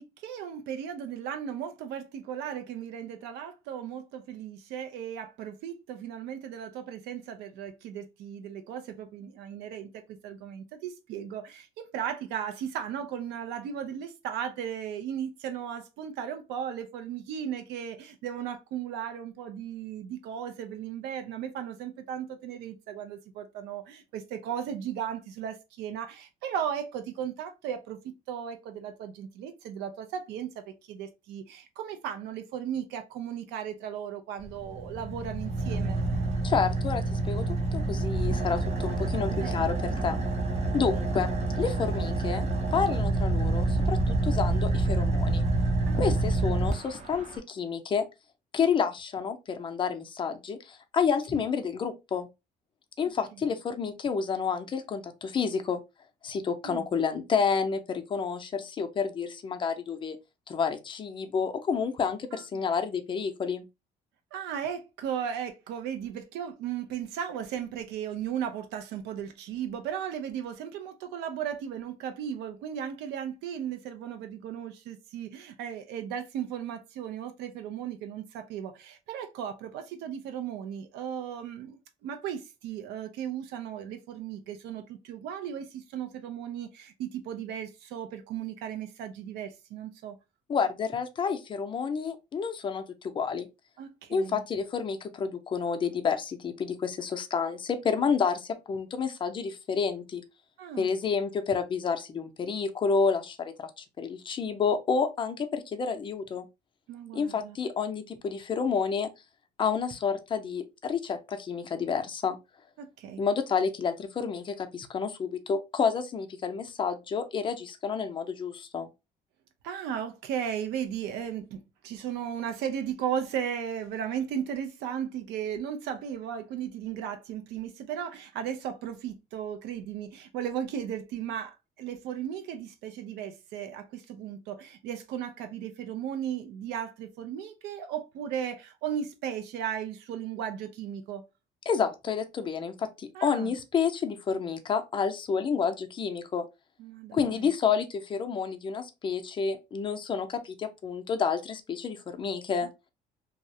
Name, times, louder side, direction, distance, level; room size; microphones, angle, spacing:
voice 1, 0.0-28.0 28.3-36.0 39.3-39.5 45.8-46.0 51.3-51.4 56.6-56.9 62.3-62.4 64.3-90.2 93.8-94.4 100.6-100.9 106.9-107.6 112.8-113.2 119.6-141.2 143.1-143.5 146.8-147.5, right 9 dB, 85° right, 0.4 m, -36 dB
Car / Idling, 34.4-47.4, right 2 dB, 40° right, 0.7 m, -28 dB
voice 2, 36.4-37.4 37.7-40.2 40.7-45.4 45.9-48.0 48.5-52.3 53.0-55.8 56.2-60.2 60.5-63.6 90.5-93.5 94.1-100.2 100.8-106.5 107.1-109.1 109.6-112.4 113.2-118.9 141.7-146.4 147.1-152.7, left 6 dB, 30° left, 0.4 m, -29 dB
2.3 x 2.0 x 2.6 m
cardioid pair, 110°, 17 cm